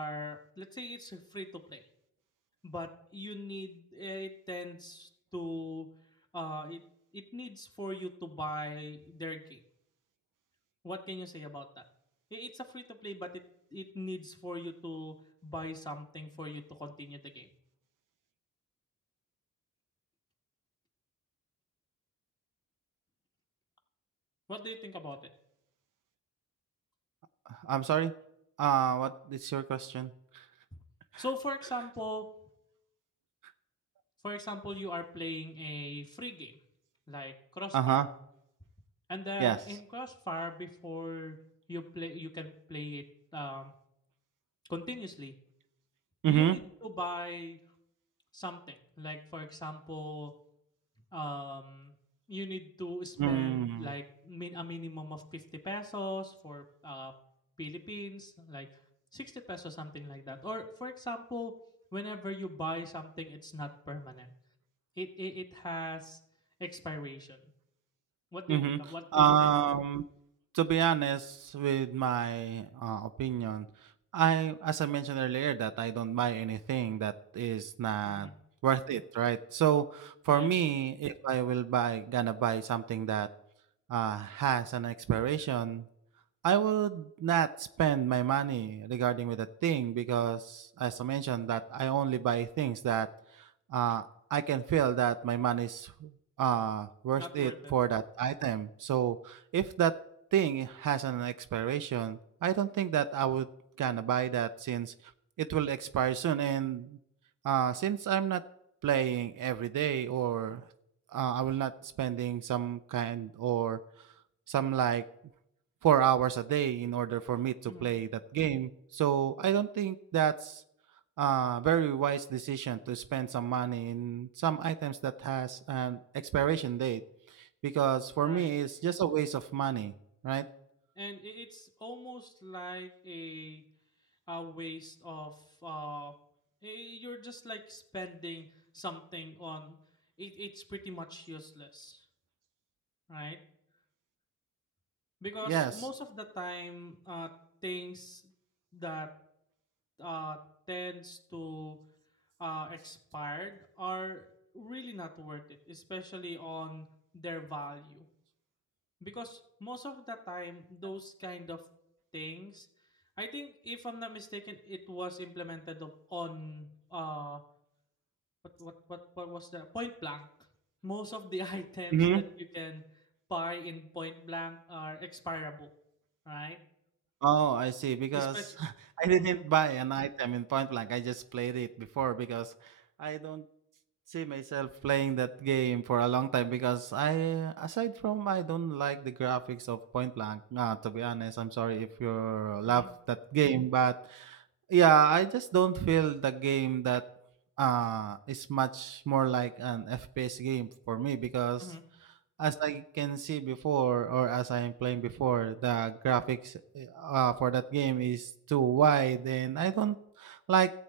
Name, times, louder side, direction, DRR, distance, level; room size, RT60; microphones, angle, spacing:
voice 1, 0.0-1.8 2.6-5.9 6.3-6.8 7.1-9.6 10.8-11.7 12.3-13.4 13.7-15.1 15.4-17.5 24.5-25.2 31.2-32.3 34.2-36.6 37.1-38.0 39.1-41.4 41.7-43.0 43.3-43.7 44.7-45.3 46.3-47.6 48.3-50.3 51.1-51.9 52.3-57.1 57.6-58.7 59.1-61.5 61.9-64.3 65.0-66.2 66.6-67.4 68.3-69.7 78.0-78.3 80.3-80.5 97.2-97.7 117.6-117.9 128.2-128.5 131.0-133.6 134.3-136.1 136.6-139.8 140.2-142.0 143.1-143.4 145.2-147.3 147.6-148.2 148.7-149.1 150.0-151.8 152.4-154.3 154.5-156.9 157.1-158.0 159.0-161.6 162.1-162.7 163.2-167.4 168.6-170.3 170.8-172.2 172.5-172.8 173.3-175.7 176.2-176.6 178.1-178.5 179.2-179.4 192.7-192.9 201.6-201.8, equal, 10° left, 2 dB, 1.5 m, -41 dB
voice 2, 27.5-28.1 28.6-30.5 31.1-31.2 37.7-38.1 39.4-39.6 46.2-46.6 53.2-53.9 68.5-68.8 69.1-70.0 70.5-78.3 78.6-83.3 83.9-85.8 86.4-93.1 93.3-96.1 96.4-99.9 100.3-103.5 103.8-104.9 105.4-107.0 107.4-108.4 108.8-110.6 111.1-113.8 114.5-115.0 115.8-120.6 121.2-126.0 126.3-127.0 127.3-129.9 130.2-130.4 145.5-145.9 171.9-172.2 177.2-178.7 179.0-183.4 184.1-194.4 194.7-197.0 197.6-201.7 202.4-210.7, right 9 dB, 70° right, 10 dB, 0.5 m, -30 dB
14.0 x 7.7 x 4.2 m, 0.79 s
cardioid pair, 50°, 33 cm